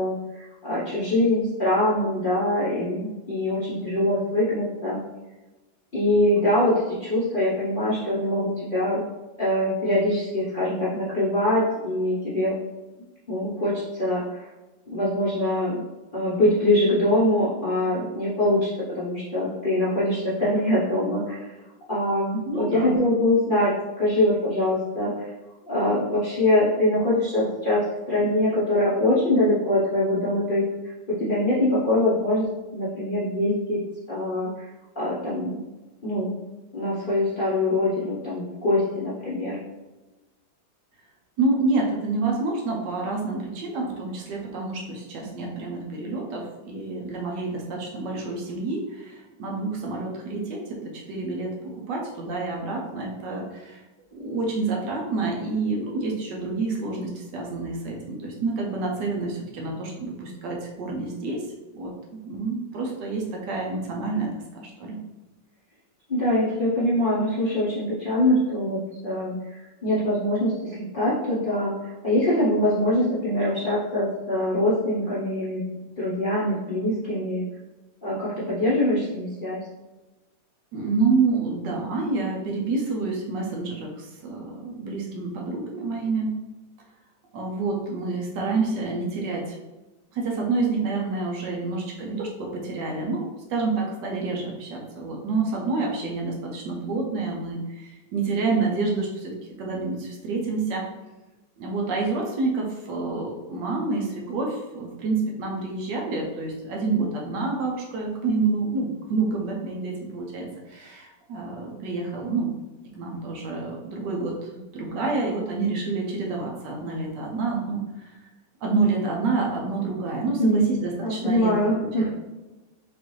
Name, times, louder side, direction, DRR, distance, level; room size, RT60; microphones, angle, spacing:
voice 1, 0.0-5.0 5.9-9.0 9.4-12.5 13.3-14.4 14.9-15.8 16.1-18.7 18.9-21.4 21.9-25.1 25.7-30.6 31.1-32.5 32.7-33.8 34.1-34.5 34.9-35.6 36.0-36.3 36.7-39.6 66.1-69.3 69.8-71.7 72.0-75.6 76.0-77.4 78.0-79.6 120.4-120.7 121.0-122.1, left 1 dB, 40° left, -10 dB, 0.8 m, -23 dB
voice 2, 22.4-23.0 41.4-53.8 54.1-61.4 61.7-65.0 80.7-86.4 87.3-89.6 90.1-100.9 101.6-112.5 112.9-118.2 118.6-121.5 121.8-122.1, right 3 dB, 70° right, -1 dB, 1.3 m, -28 dB
4.8 x 2.5 x 3.2 m, 1.1 s
omnidirectional pair, 2.1 m